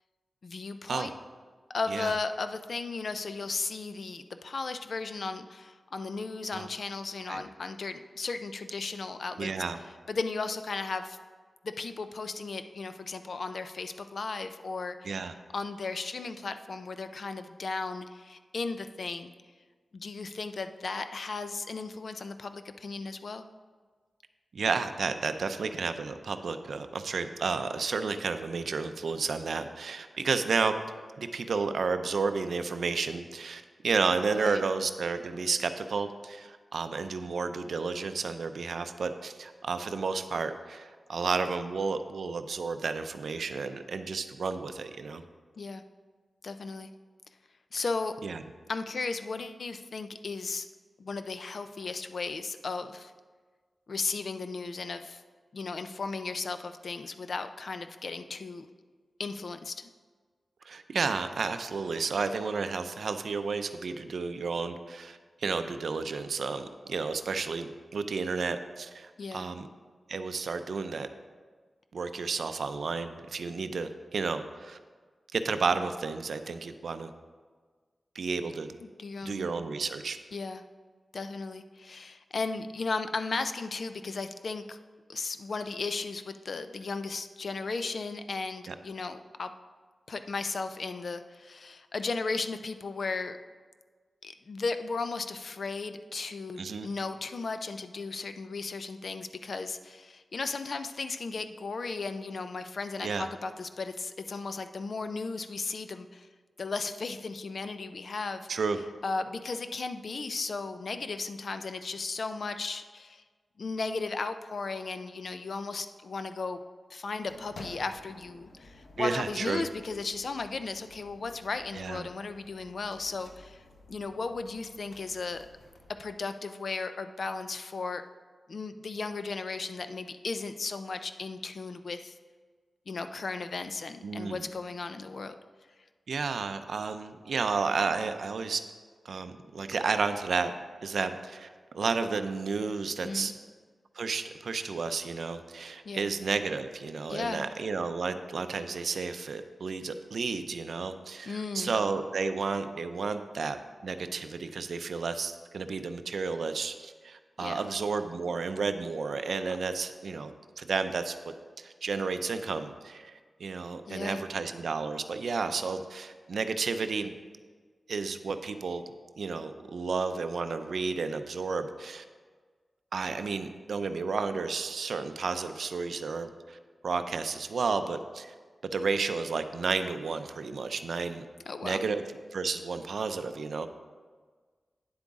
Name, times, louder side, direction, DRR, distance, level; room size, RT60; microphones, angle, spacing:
voice 1, 0.4-1.1 1.7-9.5 10.1-11.2 11.6-15.1 15.5-19.3 19.9-23.5 34.3-34.6 45.6-45.8 46.4-46.9 47.7-48.1 48.7-50.7 51.0-53.1 53.9-55.2 55.5-58.7 59.2-59.9 69.2-69.5 79.0-79.5 80.3-80.6 81.1-84.8 85.1-89.5 90.1-93.4 94.2-106.3 106.6-108.5 109.0-113.2 113.6-116.6 116.9-123.6 123.9-125.5 126.0-128.0 128.5-132.1 132.9-135.3 143.0-143.3 145.8-146.1 147.1-147.5 151.3-151.7 157.4-157.7 163.9-164.2 181.5-181.8, left 4 dB, 55° left, 9 dB, 0.4 m, -35 dB
voice 2, 9.4-9.8 15.0-15.3 24.5-30.7 31.2-45.2 48.2-48.4 60.6-69.7 70.1-71.1 71.9-74.8 75.3-77.1 78.2-78.7 79.2-80.2 88.7-88.8 96.6-96.9 103.0-103.3 108.5-108.8 119.0-119.6 121.7-122.1 134.0-134.4 136.1-138.6 139.1-140.5 140.8-143.3 144.0-153.6 153.8-160.3 160.6-161.2 161.6-167.1 167.9-168.8 169.2-172.0 172.9-176.6 176.8-178.3 178.6-181.3 181.6-182.0 182.3-183.7, right 4 dB, 70° right, 9 dB, 0.4 m, -32 dB
sound 1, 117.2-126.1, left 2 dB, 90° left, 1.1 m, -53 dB
9.5 x 7.7 x 3.6 m, 1.5 s
wide cardioid pair, 145°, 0 cm